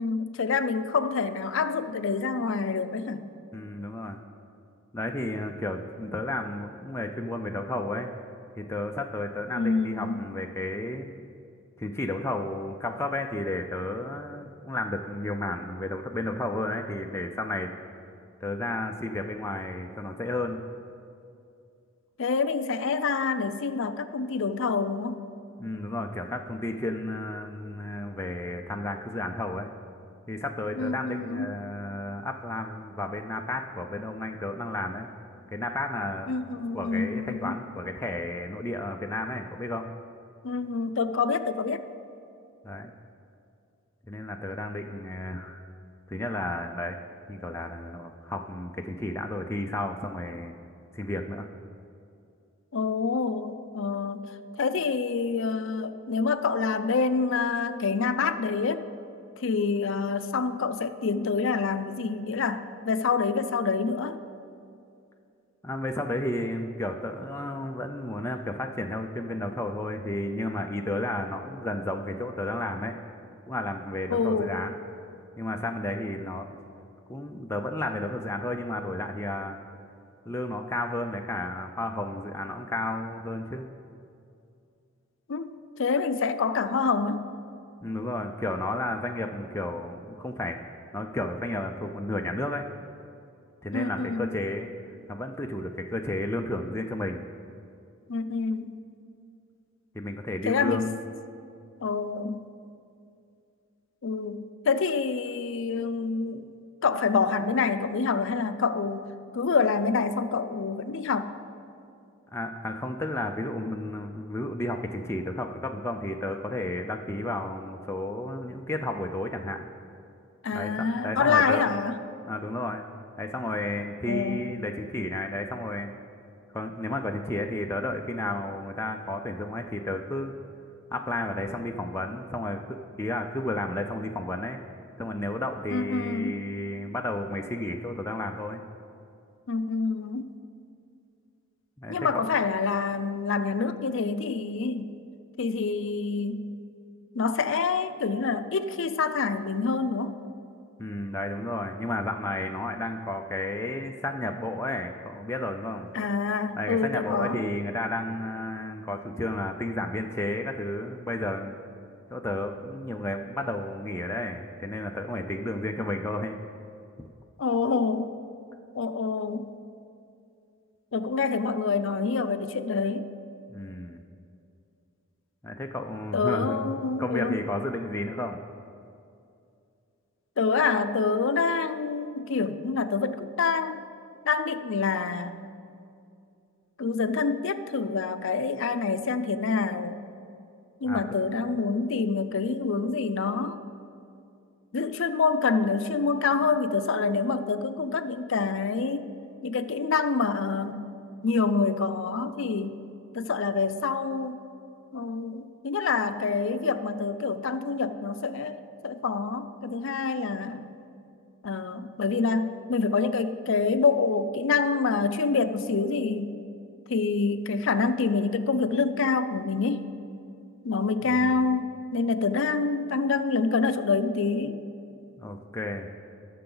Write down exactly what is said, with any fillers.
Ừm, thế là mình không thể nào áp dụng cái đấy ra ngoài được đấy hả? Ừ, đúng rồi. Đấy thì ờ, kiểu tớ làm cũng về chuyên môn về đấu thầu ấy, thì tớ sắp tới tớ đang định đi học Ừm, về cái chứng chỉ đấu thầu cao cấp ấy, thì để tớ cũng làm được nhiều mảng về đấu bên đấu thầu hơn ấy, thì để sau này tớ ra xin việc bên ngoài cho nó dễ hơn. thế mình sẽ ra để xin vào các công ty đấu thầu đúng không? Ừ, đúng rồi, kiểu các công ty chuyên ờ, về tham gia các dự án thầu ấy, thì sắp tới tớ đang định Ừm, uh, apply vào bên Napat của bên ông anh tớ đang làm đấy. Cái Napat là ừm, ừm, của cái thanh ừm, toán của cái thẻ nội địa ở Việt Nam ấy, có biết không? ừm, ừm, tôi có biết, tôi có biết. Đấy, thế nên là tớ đang định ờ, thứ nhất là đấy, như kiểu là học cái chứng chỉ đã rồi thi sau, xong rồi xin việc nữa. Ồ, ờ. Thế thì ờ, nếu mà cậu làm bên ờ, cái Napat đấy ấy, thì ờ, xong cậu sẽ tiến tới là làm cái gì? Nghĩa là về sau đấy, về sau đấy nữa. À, về sau đấy thì kiểu tớ vẫn muốn là kiểu phát triển theo chuyên viên đấu thầu thôi, thì nhưng mà ý tớ là nó cũng gần giống cái chỗ tớ đang làm ấy, cũng là làm về Ồ, đấu thầu dự án, nhưng mà sang bên đấy thì nó cũng tớ vẫn làm về đấu thầu dự án thôi, nhưng mà đổi lại thì à, lương nó cao hơn, với cả hoa hồng dự án nó cũng cao hơn chứ. ừ. Thế mình sẽ có cả hoa hồng á. Ừ, đúng rồi, kiểu nó là doanh nghiệp, kiểu không phải, nó kiểu doanh nghiệp là thuộc một nửa nhà nước ấy, thế Ừ, nên là ừ, cái cơ chế nó vẫn tự chủ được cái cơ chế lương thưởng riêng cho mình, ừ, ừ. thì mình có thể Thế điêu là mình... lương. Ồ, ừ. Thế thì ừm, cậu phải bỏ hẳn cái này, cậu đi học hay là cậu cứ vừa làm cái này xong cậu vẫn đi học? À, à không, tức là ví dụ mình ví dụ đi học cái chứng chỉ tớ học cấp đúng không, thì tớ có thể đăng ký vào một số những tiết học buổi tối chẳng hạn. À, Đấy, xong, đấy xong rồi tớ, online hả? à, đúng rồi, đấy xong rồi thi Ồ. lấy chứng chỉ này, đấy xong rồi còn nếu mà có chứng chỉ ấy, thì tớ đợi khi nào người ta có tuyển dụng ấy thì tớ cứ apply vào đấy, xong đi phỏng vấn, xong rồi cứ, ý là cứ vừa làm ở đây xong đi phỏng vấn ấy, xong rồi nếu đậu thì Ừ, ừ, bắt đầu mày suy nghĩ chỗ tớ đang làm thôi. ừ, ừ. Đấy, Nhưng thế mà có phải cậu. là làm làm nhà nước như thế thì thì thì nó sẽ kiểu như là ít khi sa thải mình hơn đúng không? Ừ, đấy đúng rồi, nhưng mà dạo này nó lại đang có cái sát nhập bộ ấy, cậu biết rồi đúng không? À, Đấy, cái sát ừ, nhập tôi bộ ấy thì có. người ta đang à, có chủ trương là tinh giản biên chế các thứ. Bây giờ chỗ tớ cũng nhiều người cũng bắt đầu nghỉ ở đây, thế nên là tớ cũng phải tính đường riêng cho mình thôi. Ồ, ồ, ồ, ồ. Tôi cũng nghe thấy mọi người nói nhiều về cái chuyện đấy. Ừ. Đấy, thế cậu Tớ, công việc thì ừ, có dự định gì nữa không? tớ à, tớ đang kiểu như là tớ vẫn cũng đang đang định là cứ dấn thân tiếp thử vào cái a i này xem thế nào. Nhưng À, mà tớ đang muốn tìm được cái hướng gì nó ví dụ chuyên môn cần cái chuyên môn cao hơn, vì tớ sợ là nếu mà tớ cứ cung cấp những cái những cái kỹ năng mà nhiều người có thì tớ sợ là về sau ừ, thứ nhất là cái việc mà tớ kiểu tăng thu nhập nó sẽ sẽ khó. Cái thứ hai là ờ, bởi vì là mình phải có những cái cái bộ kỹ năng mà chuyên biệt một xíu gì thì cái khả năng tìm được những cái công việc lương cao của mình ấy nó mới ừ. cao, nên là tớ đang đang đang lấn cấn ở chỗ đấy một tí. Ok.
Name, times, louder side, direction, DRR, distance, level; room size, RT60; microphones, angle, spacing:
voice 1, 0.0-3.3 9.6-10.2 22.2-25.2 30.8-31.5 36.3-37.5 40.4-41.8 52.7-54.3 54.6-58.8 59.4-64.2 74.1-74.6 85.3-85.5 85.8-87.3 93.7-94.3 98.1-98.7 100.5-100.8 101.8-102.4 104.0-106.5 106.8-109.1 109.3-111.3 120.4-122.0 124.1-124.5 135.7-136.4 139.5-140.3 141.9-144.9 145.4-146.5 147.1-150.2 155.9-157.4 167.4-168.1 168.7-169.5 170.9-173.1 176.1-177.4 180.4-183.8 184.2-185.4 186.8-190.0 190.8-193.6 194.7-199.1 199.4-200.9 201.2-202.8 203.1-204.4 204.9-210.6 211.4-216.4 216.9-219.9 220.6-224.6, left 5 dB, 65° left, 11 dB, 0.5 m, -27 dB
voice 2, 3.5-4.2 4.9-8.1 8.6-11.1 11.8-17.7 18.4-20.6 25.6-29.7 30.3-35.1 35.5-39.9 42.6-42.9 44.1-45.6 46.1-47.0 47.3-50.6 50.9-51.5 65.6-73.0 73.5-74.8 75.4-76.6 77.1-79.6 80.3-83.7 87.8-90.6 90.9-92.7 93.6-94.7 95.1-97.2 99.9-101.0 112.3-119.7 120.5-121.6 122.3-122.8 123.2-125.9 126.5-130.3 130.9-134.6 135.0-138.6 141.8-142.2 150.8-155.9 156.5-161.5 162.1-166.4 173.5-174.0 175.4-176.6 177.0-178.4 190.8-191.0 221.1-221.4 225.2-225.9, left 1 dB, 10° left, 3 dB, 0.4 m, -32 dB
19.5 x 6.8 x 3.9 m, 2.5 s
head